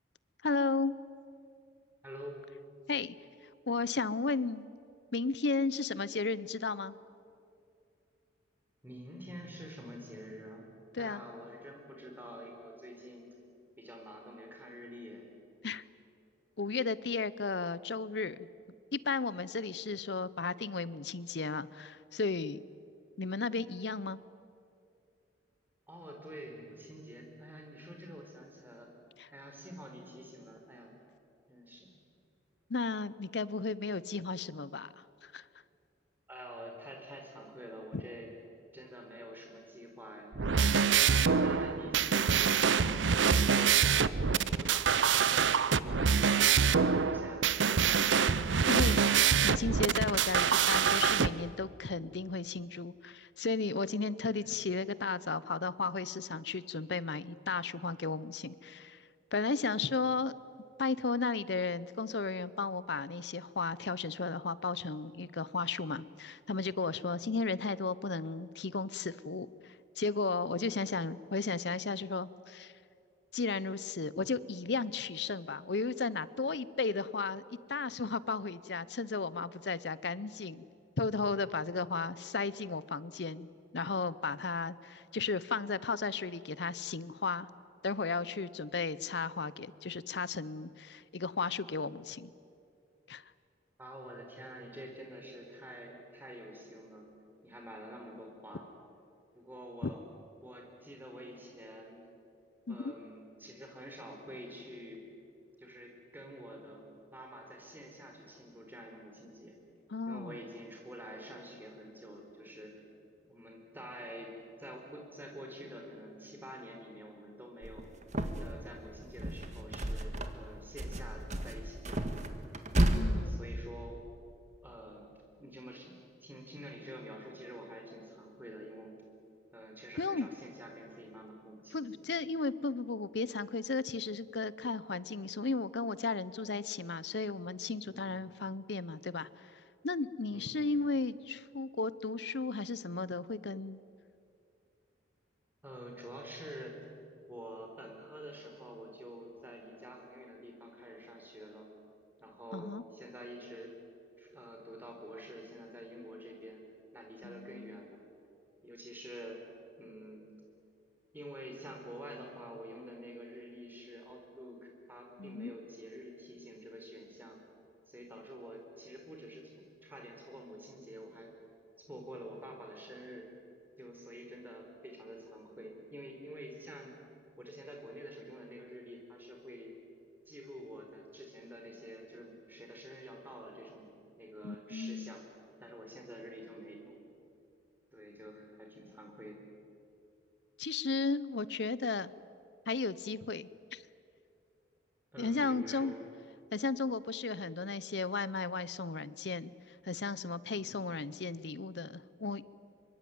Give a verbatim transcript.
Hello，Hello，嘿，我想问，明天是什么节日，你知道吗？明天是什么节日啊？对啊，那我还真不知道，因为我最近比较忙，都没看日历。五月的第二个周日，一般我们这里是说把它定为母亲节嘛，所以你们那边一样吗？哦，对，母亲节。哎呀，你说这个，我想起来了。哎呀，幸好你提醒了。哎呀，真是。那你该不会没有计划什么吧？哎呦，太太惭愧了，我这真的没有什么计划呀。那你有什么打算吗？或者是有什么计划下来吗？母亲节在我家里一般都是每年都肯定会庆祝，所以你我今天特地起了个大早，跑到花卉市场去准备买一大束花给我母亲。本来想说拜托那里的人工作人员帮我把那些花挑选出来的花包成一个花束嘛，他们就跟我说今天人太多不能提供此服务。结果我就想想，我就想想一下，就说既然如此，我就以量取胜吧。我又再拿多一倍的花，一大束花抱回家，趁着我妈不在家，赶紧偷偷的把这个花塞进我房间，然后把它就是放在泡在水里给它醒花。等会儿要去准备插花给，就是插成一个花束给我母亲。啊，我的天啊，你这真的是太太有心了，你还买了那么多花。不过我我记得我以前，嗯哼。嗯，其实很少会去，就是跟我的妈妈在线下去庆祝这样一个母亲节，因为我已经哦，出来上学很久了，就是我们在在过在过去的可能七八年里面，我们都没有，呃，在母亲节的时候是呃线下在一起过的。呃，所以说，呃，你这么听听了你这个描述，其实我还挺惭愧的，因为，呃，确实不用很少线下跟自己妈妈过母不，亲节。这因为不不不不，别惭愧，这个其实是跟看环境说，因为我跟我家人住在一起嘛，所以我们庆祝当然方便嘛，对吧？那你是嗯，因为出国读书还是什么的，会跟呃，主要是我本科的时候我就在离家很远的地方开始上学了，然嗯哼，后现在一直呃读到博士，现在在英国这边，那离家的更远了。尤其是嗯，因为像国外的话，我用的那个日历是 Outlook，它并没有嗯哼，节日提醒这个选项，所以导致我其实不只是错差点错过母亲节，我还错过了我爸爸的生日，就所以真的非常的惭愧，因为因为像我之前在国内的时候用的那个日历，它是会记录我的之前的那些就是谁的生日要到了这种那个事嗯。项，但是我现在的日历就没有，对，就还挺惭愧的。其实我觉得还有机会，很嗯，比像中，如说，很像中国不是有很多那些外卖外送软件，很像什么配送软件、礼物的。我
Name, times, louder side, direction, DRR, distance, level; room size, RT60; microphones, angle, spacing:
voice 1, 0.4-0.9 2.9-3.1 3.7-4.7 5.1-7.0 10.9-11.2 15.6-15.8 16.6-18.5 18.9-22.6 23.2-24.2 29.2-29.3 32.7-35.5 37.9-38.0 48.6-49.0 49.4-59.0 59.3-60.3 60.8-72.7 73.3-77.4 77.7-80.6 81.0-83.5 83.7-87.5 87.8-92.3 93.1-93.2 99.8-99.9 102.7-102.9 109.9-110.4 122.9-123.4 130.0-130.3 131.7-143.8 152.5-152.8 157.2-157.8 165.2-165.5 184.4-185.2 190.6-192.1 192.7-193.8 195.2-195.9 196.5-199.5 199.8-202.4, left 4 dB, 65° left, 19 dB, 0.7 m, -34 dB
voice 2, 2.0-2.4 8.8-10.6 11.0-13.3 13.8-15.3 25.9-28.9 29.3-30.9 31.5-31.9 36.3-38.3 38.7-40.3 40.9-43.0 43.4-43.8 44.4-46.4 46.8-48.2 54.3-54.6 93.8-97.0 97.4-98.7 99.3-100.0 100.4-102.0 102.7-105.0 105.6-106.8 107.1-109.5 110.1-112.8 113.2-114.3 114.6-117.8 118.4-122.3 123.0-124.0 124.6-125.9 126.2-129.0 129.5-132.0 137.9-138.2 140.3-140.7 145.6-146.8 147.3-151.7 152.2-153.7 154.2-156.6 156.9-158.0 158.6-159.4 159.8-160.3 161.1-167.4 167.9-169.5 169.8-171.3 171.8-173.3 173.8-177.0 177.4-179.7 180.3-183.9 184.2-185.2 185.6-187.0 187.9-189.4 195.1-196.0 200.6-200.9, equal, 10° right, 1 dB, 4.5 m, -48 dB
sound 1, 40.3-51.3, right 6 dB, 85° right, 0.7 m, -26 dB
sound 2, 117.6-118.7 119.0-120.5 120.8-123.0, right 1 dB, 40° right, 1.7 m, -33 dB
25.5 x 24.0 x 9.4 m, 2.5 s
head